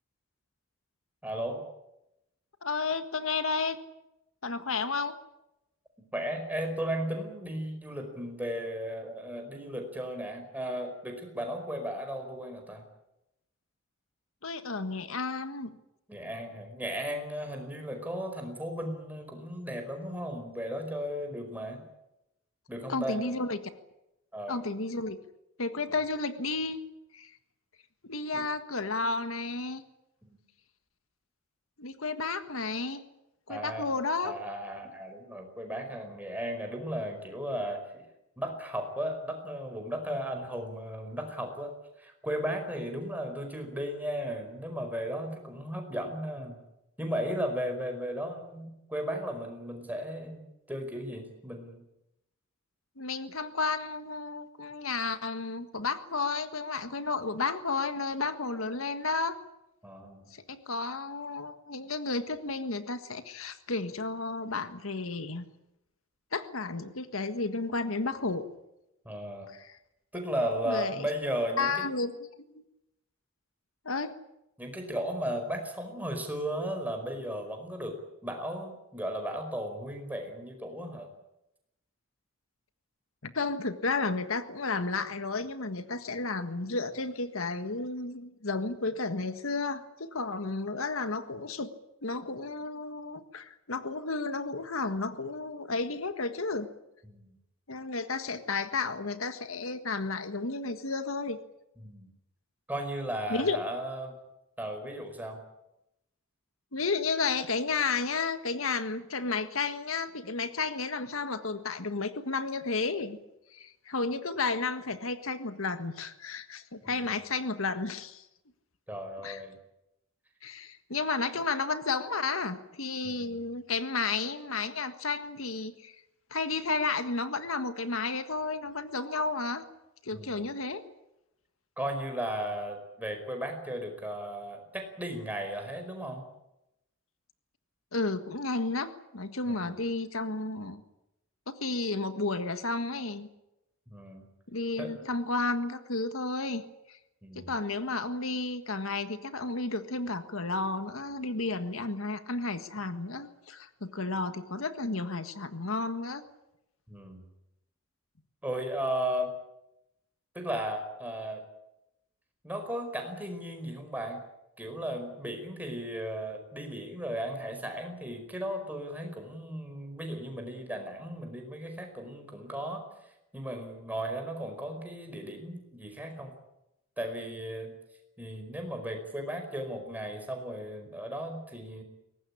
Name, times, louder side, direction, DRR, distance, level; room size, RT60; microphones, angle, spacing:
voice 1, 1.2-1.6 6.1-12.8 16.1-21.8 22.7-23.3 24.3-24.6 28.3-28.4 30.3-30.4 33.5-33.9 34.2-38.0 38.4-46.6 47.0-51.8 59.8-60.3 69.0-69.5 70.1-71.8 74.6-81.1 97.0-97.3 101.8-102.1 102.7-104.2 104.6-105.4 116.9-117.1 118.9-119.5 123.0-123.4 130.1-130.4 131.8-136.2 139.5-139.7 143.9-144.3 144.8-144.9 147.2-147.5 156.9-157.2 158.4-159.3 160.3-161.4 162.4-164.2 164.6-172.9 173.3-176.3 177.0-177.7 178.2-181.8, equal, 10° right, 4 dB, 5.0 m, -35 dB
voice 2, 2.6-3.8 4.4-5.2 14.4-15.8 22.9-23.7 24.5-25.2 25.6-26.8 27.1-27.4 28.1-29.8 31.8-33.0 33.5-34.3 53.0-59.4 60.3-65.5 66.3-68.5 69.6-69.8 70.6-71.1 71.6-72.1 72.5-72.6 73.8-74.1 83.2-91.7 92.0-96.7 97.7-101.4 103.3-103.6 106.7-113.2 113.5-118.3 119.2-119.4 120.4-126.0 126.3-129.6 130.0-130.8 137.9-140.8 141.5-143.3 144.5-147.0 147.3-156.2, left 3 dB, 85° left, 10 dB, 1.6 m, -32 dB
22.5 x 19.0 x 10.0 m, 0.88 s
head